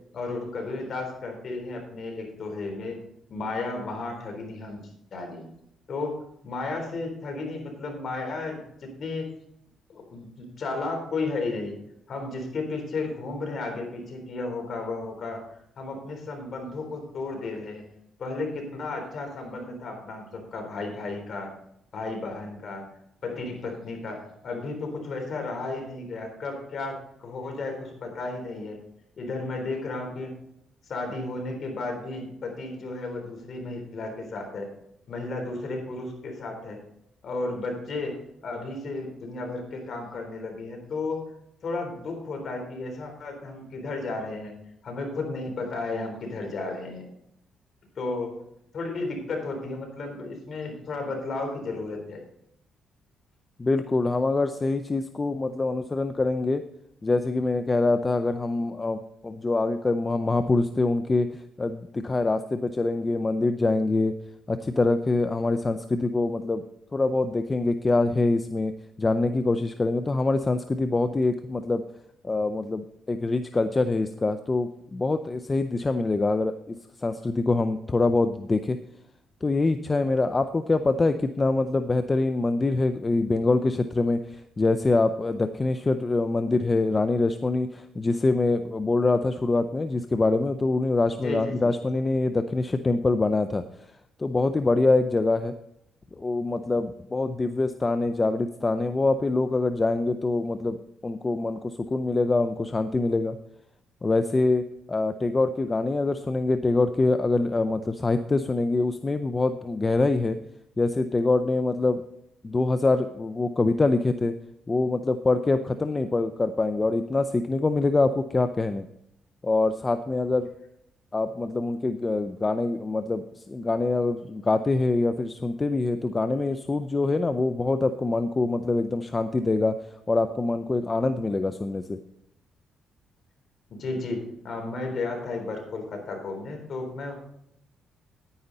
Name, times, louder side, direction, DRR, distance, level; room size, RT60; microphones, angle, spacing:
voice 1, 0.1-3.0 3.3-5.5 5.9-9.3 9.9-11.7 12.1-15.4 15.8-17.8 18.2-21.5 21.9-22.9 23.2-28.8 29.2-30.3 30.9-34.7 35.1-36.8 37.2-41.2 41.6-44.5 44.8-47.1 48.0-48.3 48.7-52.2 91.2-91.7 133.7-137.1, left 3 dB, 55° left, 3 dB, 3.8 m, -33 dB
voice 2, 53.6-56.6 57.0-61.3 61.6-64.1 64.5-66.6 66.9-68.7 69.0-71.8 72.2-78.8 79.4-93.6 94.2-95.5 96.1-100.8 101.0-103.4 104.0-110.4 110.8-112.0 112.4-114.3 114.7-118.9 119.4-120.5 121.1-129.8 130.1-132.0, left 3 dB, 25° left, 9 dB, 0.5 m, -24 dB
10.0 x 9.7 x 4.0 m, 0.77 s
cardioid pair, 90°, 0 cm